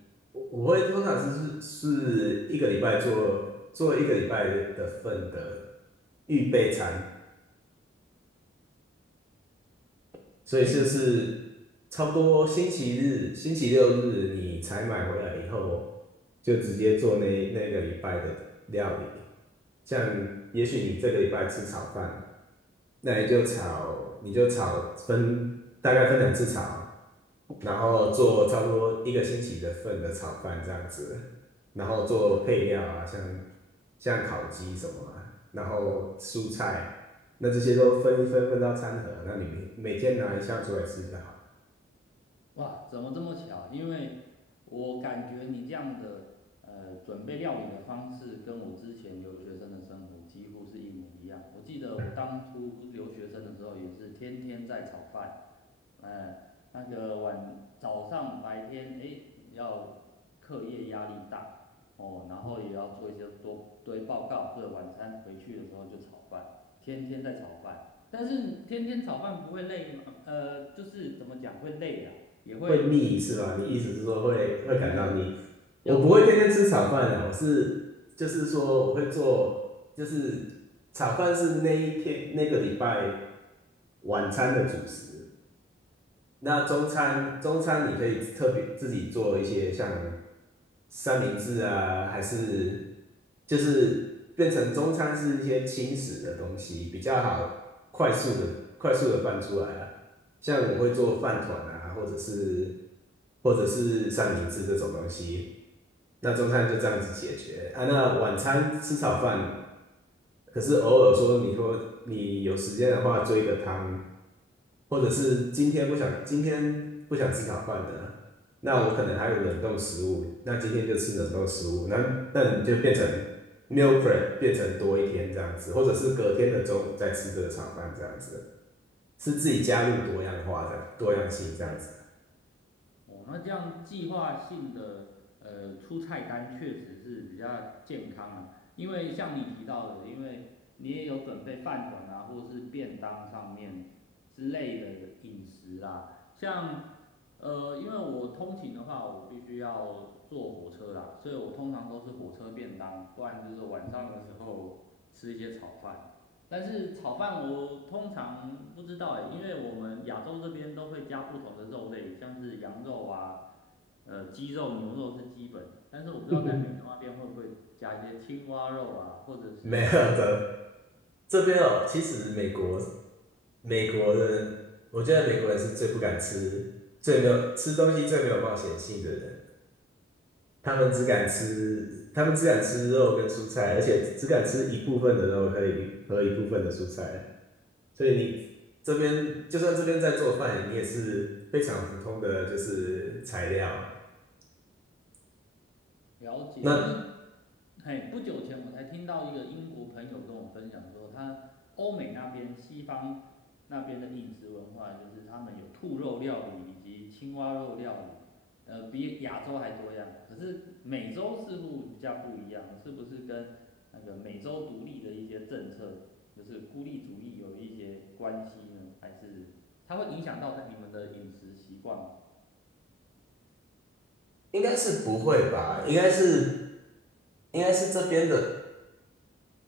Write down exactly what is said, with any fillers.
我我会通常是是一个礼拜做做一个礼拜的份的预备餐，所以就是差不多星期日、星期六日你采买回来以后，就直接做那那个礼拜的料理。像也许你这个礼拜吃炒饭，那你就炒你就炒分大概分两次炒，然后做差不多一个星期的份的炒饭这样子，然后做配料啊，像像烤鸡什么啊，然后蔬菜，那这些都分一分分到餐盒，那你每天拿一项出来吃就好。哇，怎么这么巧？因为我感觉你这样的呃准备料理的方式，跟我之前留学生的生活几乎是一模一样。我记得我当初留学生的时候，也是天天在炒饭，呃，那个晚早上白天哎要课业压力大哦，然后也要做一些多堆报告，或者晚餐回去的时候就炒饭，天天在炒饭。但是天天炒饭不会累吗？呃，就是怎么讲会累啊。也会, 会腻是吧？你意思是说会会感到腻？我不会天天吃炒饭的，我是就是说我会做，就是炒饭是那一天那个礼拜晚餐的主食。那中餐中餐你可以特别自己做一些像三明治啊，还是就是变成中餐是一些轻食的东西，比较好快速的快速的拌出来啊。像我会做饭团啊。或者是或者是三明治这种东西，那中餐就这样子解决啊。那晚餐吃炒饭，可是偶尔说你说你有时间的话做一个汤，或者是今天不想今天不想吃炒饭的，那我可能还有冷冻食物，那今天就吃冷冻食物，那那你就变成 meal prep 变成多一天这样子，或者是隔天的中午再吃这个炒饭这样子。是自己加入多样化的多样性这样子。哦，那这样计划性的呃出菜单确实是比较健康啊，因为像你提到的，因为你也有准备饭团啊，或是便当上面之类的饮食啦。像呃，因为我通勤的话，我必须要坐火车啦，所以我通常都是火车便当，不然就是晚上的时候吃一些炒饭。但是炒饭我通常不知道哎，因为我们亚洲这边都会加不同的肉类，像是羊肉啊、呃鸡肉、牛肉是基本的，但是我不知道在美国那边会不会加一些青蛙肉啊，或者是没有的。这边哦，其实美国美国人，我觉得美国人是最不敢吃、最没有吃东西最没有冒险性的人。他们只敢吃，他们只敢吃肉跟蔬菜，而且只敢吃一部分的肉和一和一部分的蔬菜。所以你这边就算这边在做饭，你也是非常普通的就是材料。了解。那，嘿，不久前我才听到一个英国朋友跟我分享说，他欧美那边西方那边的饮食文化，就是他们有兔肉料理以及青蛙肉料理。呃，比亚洲还多样，可是美洲似乎比较不一样，是不是跟那个美洲独立的一些政策，就是孤立主义有一些关系呢？还是它会影响到你们的饮食习惯吗？应该是不会吧，应该是应该是这边的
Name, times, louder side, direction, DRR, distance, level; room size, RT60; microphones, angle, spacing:
voice 1, 0.3-5.6 6.3-7.0 10.5-11.4 11.9-15.8 16.4-18.4 18.7-19.1 19.9-22.2 23.0-25.5 25.8-26.9 27.6-31.2 31.7-33.4 34.0-36.9 37.4-41.3 72.7-75.3 75.9-77.8 78.2-79.6 80.0-80.5 80.9-83.2 84.0-85.3 86.4-90.1 90.9-92.8 93.5-94.0 94.4-97.5 97.9-99.9 100.4-102.7 103.4-105.5 106.2-109.6 110.5-114.0 114.9-116.8 117.1-118.1 118.6-123.2 123.7-128.4 129.2-131.8 166.3-166.6 169.6-170.4 171.3-172.9 173.6-174.5 174.9-176.7 177.0-179.4 180.6-187.2 188.0-188.4 188.9-193.9 196.6-196.9 224.5-226.6 227.5-228.4, equal, 15° right, -1 dB, 0.3 m, -26 dB
voice 2, 42.6-44.2 44.7-46.2 46.6-55.3 56.0-56.3 56.7-60.0 60.4-61.5 62.0-63.6 63.9-66.5 66.8-67.8 68.1-72.2 72.5-72.9 73.6-74.0 74.8-75.2 75.8-76.5 133.1-135.1 135.4-140.4 140.8-143.8 144.4-146.0 146.4-146.8 147.4-154.7 155.1-156.0 156.5-163.4 164.1-167.5 167.8-169.8 196.2-197.0 197.8-201.4 201.8-203.2 203.7-208.2 208.7-210.6 210.8-213.5 213.9-216.0 216.4-219.5 219.9-222.1, left 4 dB, 70° left, 4 dB, 0.4 m, -38 dB
2.4 x 2.3 x 3.7 m, 0.97 s
head